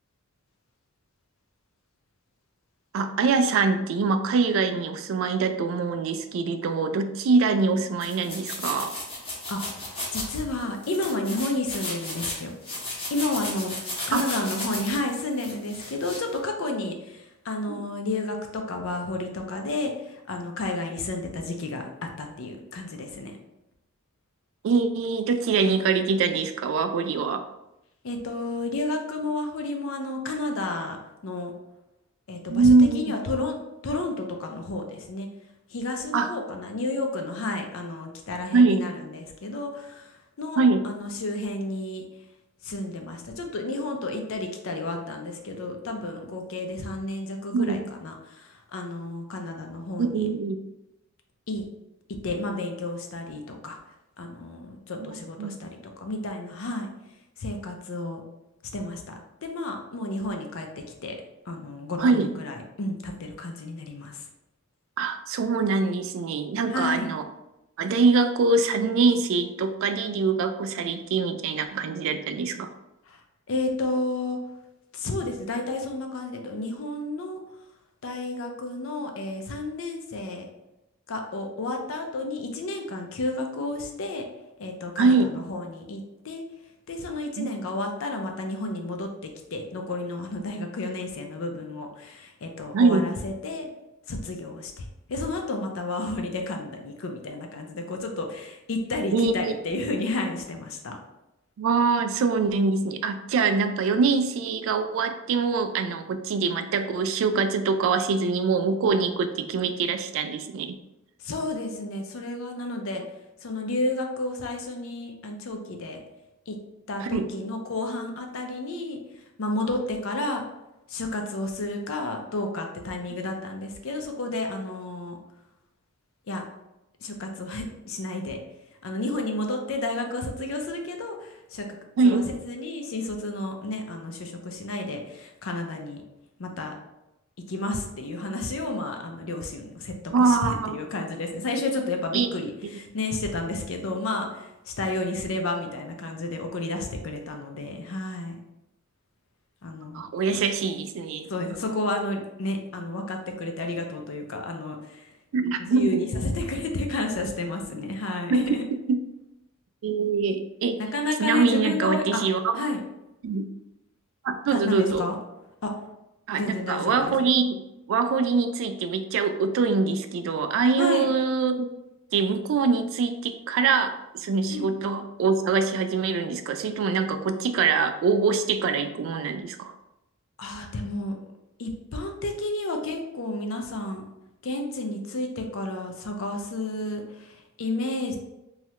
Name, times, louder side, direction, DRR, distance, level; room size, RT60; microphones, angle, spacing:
voice 1, 2.9-8.9 14.1-14.3 17.7-17.8 24.6-27.4 32.5-33.2 36.1-36.3 38.5-38.9 40.6-40.9 47.5-47.8 50.0-50.6 55.0-55.6 62.0-62.3 65.0-67.3 67.8-72.7 85.0-85.3 87.4-87.5 92.7-93.1 99.1-99.8 101.6-110.8 117.0-117.3 132.0-132.2 140.1-140.8 142.1-142.3 142.6-142.8 149.9-151.3 155.3-156.0 158.3-158.5 158.9-159.0 159.8-160.8 161.2-162.5 163.2-163.5 164.2-165.0 166.3-167.6 167.9-171.7 172.1-179.7, right 4 dB, 65° right, 9 dB, 0.3 m, -24 dB
sound 1, 8.0-16.4, left 2 dB, 25° left, 0.8 m, -34 dB
voice 2, 9.5-12.5 13.1-23.4 28.0-31.0 31.2-31.5 32.3-33.6 33.8-35.3 35.7-40.1 40.4-42.0 42.6-50.3 51.5-51.6 52.2-53.8 54.2-55.7 56.0-56.9 57.4-58.2 58.7-59.1 59.4-60.7 61.0-61.2 61.5-64.2 66.7-67.1 73.1-73.2 73.5-74.4 74.9-77.4 78.0-80.4 81.1-84.2 84.6-86.4 86.9-93.7 94.1-101.0 111.2-113.0 113.4-116.0 116.5-116.6 116.9-119.0 119.4-120.4 120.9-125.2 126.3-126.4 127.0-128.4 128.8-131.7 132.0-136.0 136.4-136.7 137.5-148.4 149.6-150.0 150.3-150.4 151.3-155.1 155.6-158.6 160.9-162.2 162.6-162.8 164.5-165.1 165.6-165.7 166.4-167.1 170.8-171.1 174.5-174.7 180.4-181.2 181.6-184.0 184.4-188.2, left 2 dB, 70° left, 4 dB, 0.5 m, -31 dB
3.1 x 2.4 x 2.8 m, 0.91 s
head